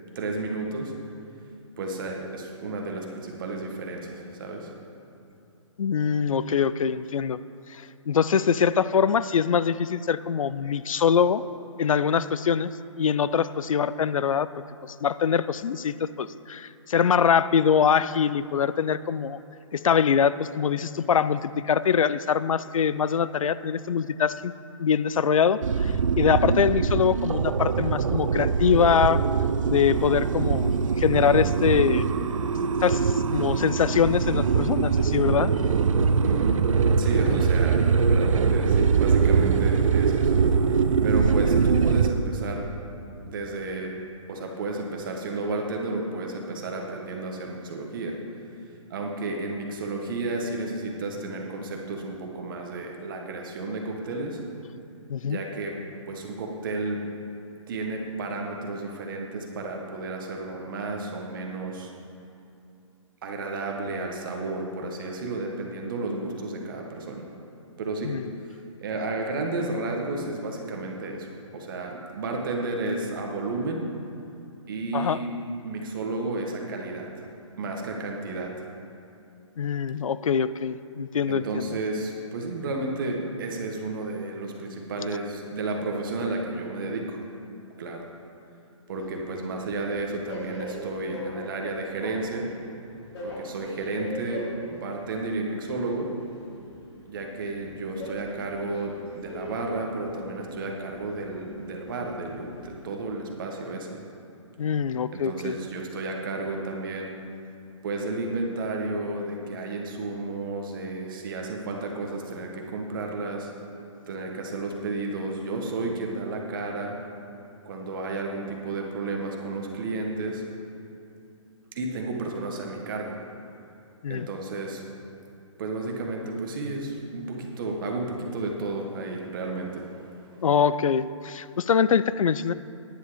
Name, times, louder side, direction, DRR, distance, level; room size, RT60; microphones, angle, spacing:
voice 1, 0.1-0.9 1.8-4.7 36.2-36.5 37.0-37.8 38.0-42.6 43.2-43.9 44.3-48.1 48.9-54.4 55.3-55.7 56.1-57.0 57.7-61.9 63.2-67.3 67.8-68.1 68.5-73.8 74.7-75.3 75.6-77.2 77.6-78.5 81.3-87.2 87.8-88.1 88.9-92.4 93.2-96.1 97.1-104.0 105.1-107.1 107.8-113.5 114.1-117.0 117.6-120.4 121.7-123.2 124.1-124.8 125.6-130.5, right 2 dB, 40° right, 1 dB, 1.5 m, -32 dB
voice 2, 5.8-7.4 7.7-11.4 11.8-12.7 13.0-14.5 15.0-19.4 19.7-24.5 24.8-29.2 29.7-30.7 31.0-32.1 32.8-35.5 37.2-37.5 55.1-55.4 68.0-68.3 74.9-75.2 79.6-81.7 104.6-105.6 124.0-124.3 130.4-132.5, left 7 dB, 90° left, 16 dB, 0.4 m, -23 dB
sound 1, 25.6-42.1, right 5 dB, 80° right, 0.6 m, -22 dB
Train, 88.9-102.8, left 1 dB, 55° left, 2.9 m, -42 dB
10.5 x 9.2 x 5.0 m, 2.7 s
hypercardioid pair, 160°, 17 cm